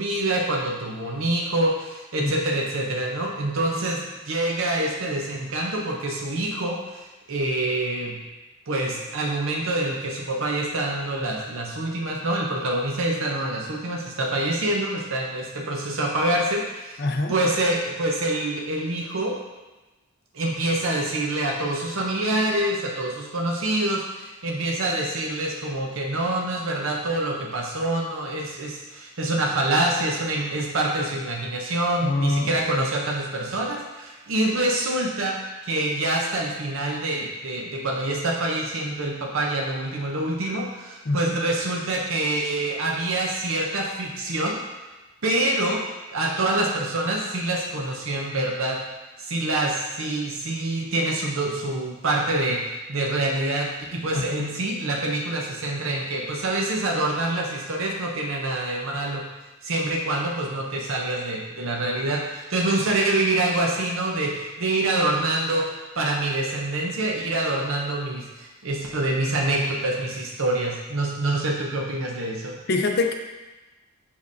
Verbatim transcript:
vida, cuando tuvo un hijo, etcétera, etcétera, ¿no? Entonces llega este desencanto porque su hijo, eh, pues al momento de lo que su papá ya está dando las, las últimas, ¿no? El protagonista ya está dando las últimas, está falleciendo, está en este proceso de apagarse, pues, eh, pues el, el hijo empieza a decirle a todos sus familiares, a todos sus conocidos, empieza a decirles como que no, no es verdad todo lo que pasó, no, es... es Es una falacia, es, una, es parte de su imaginación, mm. ni siquiera conoció a tantas personas. Y resulta que ya hasta el final de, de, de cuando ya está falleciendo el papá, ya lo último, lo último, pues resulta que había cierta ficción, pero a todas las personas sí las conoció en verdad, sí, las, sí, sí tiene su, su parte de, de realidad. Y pues en sí la película se centra en que pues a veces adornar las historias no tiene nada de malo, siempre y cuando pues no te salgas de, de la realidad. Entonces me gustaría vivir algo así, ¿no? De, de ir adornando para mi descendencia, ir adornando mis, esto de mis anécdotas, mis historias. No, no sé tú qué opinas de eso. Fíjate que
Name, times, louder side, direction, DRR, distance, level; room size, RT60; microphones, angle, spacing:
voice 1, 0.0-8.2 8.7-17.0 17.3-19.4 20.3-35.4 35.6-44.6 45.2-45.8 46.1-48.8 49.2-52.6 52.9-59.2 59.6-65.7 66.0-72.5, right 2 dB, 65° right, -1 dB, 0.7 m, -26 dB
voice 2, 17.0-17.3 32.0-32.5 41.1-41.3 54.1-54.5 72.7-73.1, left 3 dB, 45° left, 4 dB, 0.5 m, -24 dB
6.7 x 5.3 x 2.7 m, 1.1 s
head